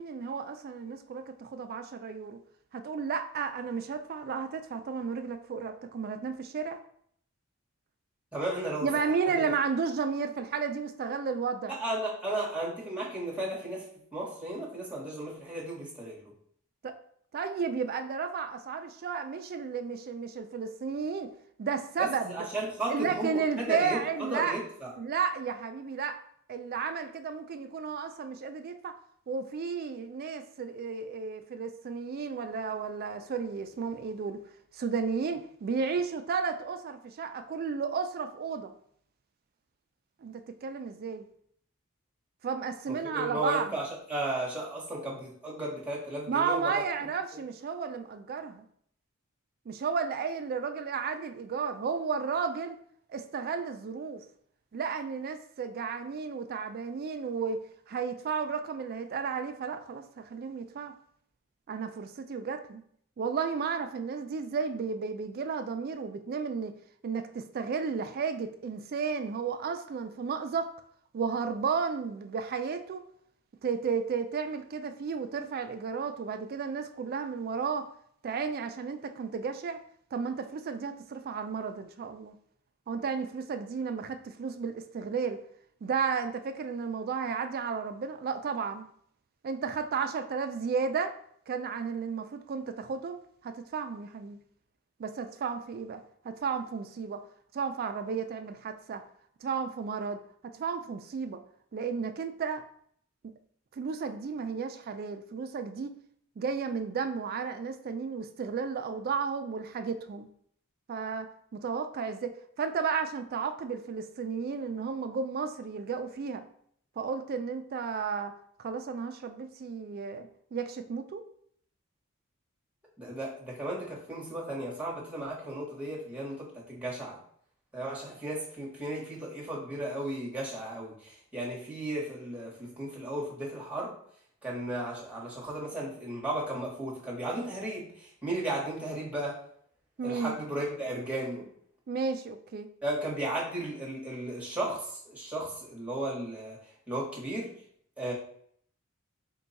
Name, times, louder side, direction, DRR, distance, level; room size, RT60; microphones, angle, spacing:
voice 1, 0.0-2.4 2.7-6.8 8.8-11.8 16.8-17.0 17.3-21.3 21.6-22.5 22.9-24.6 25.0-26.2 26.5-29.0 29.3-34.4 34.7-38.7 40.2-41.3 42.4-43.7 46.3-48.7 49.7-52.8 53.1-54.2 54.7-60.9 61.7-62.8 63.2-66.8 67.0-70.7 71.1-73.0 73.6-77.9 78.2-79.8 80.1-82.3 82.9-85.4 85.8-88.9 89.4-91.2 91.5-93.2 93.4-94.4 95.0-97.2 97.5-99.0 99.4-101.4 101.7-102.6 103.7-106.0 106.4-110.3 110.9-116.4 117.0-121.3 140.0-140.4 141.9-142.7, right 5 dB, 45° right, 8 dB, 0.3 m, -33 dB
voice 2, 8.3-8.9 9.2-9.4 11.7-13.8 14.1-16.3 22.0-24.9 43.1-46.8 123.0-127.2 127.7-133.9 134.4-139.4 140.0-141.5 142.8-146.6 146.9-147.5 148.0-148.1, right 1 dB, 5° right, -5 dB, 1.1 m, -35 dB
4.5 x 2.2 x 4.0 m, 0.64 s
head